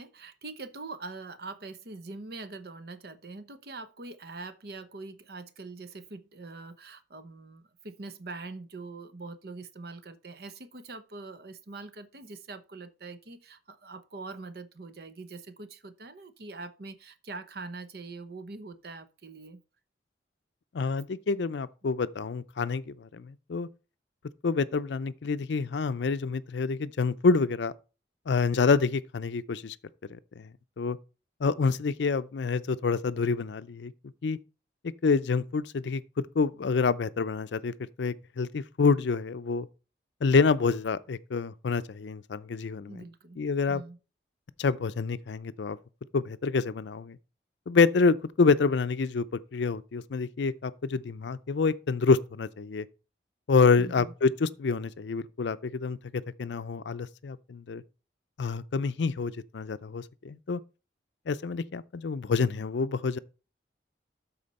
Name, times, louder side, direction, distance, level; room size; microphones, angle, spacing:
voice 1, 0.0-19.6 42.9-43.4 43.7-44.0 53.8-54.1, right 3 dB, 55° right, 0.8 m, -43 dB
voice 2, 20.7-23.7 24.4-27.7 28.3-29.8 30.1-30.5 30.8-31.0 31.4-33.9 34.2-34.4 35.0-36.0 36.4-39.7 40.2-43.0 43.4-43.8 44.6-45.8 46.1-47.2 47.7-49.2 49.5-52.9 53.5-56.0 56.4-57.8 58.4-60.6 61.3-63.2, left 4 dB, 75° left, 0.5 m, -27 dB
13.0 x 4.3 x 4.1 m
head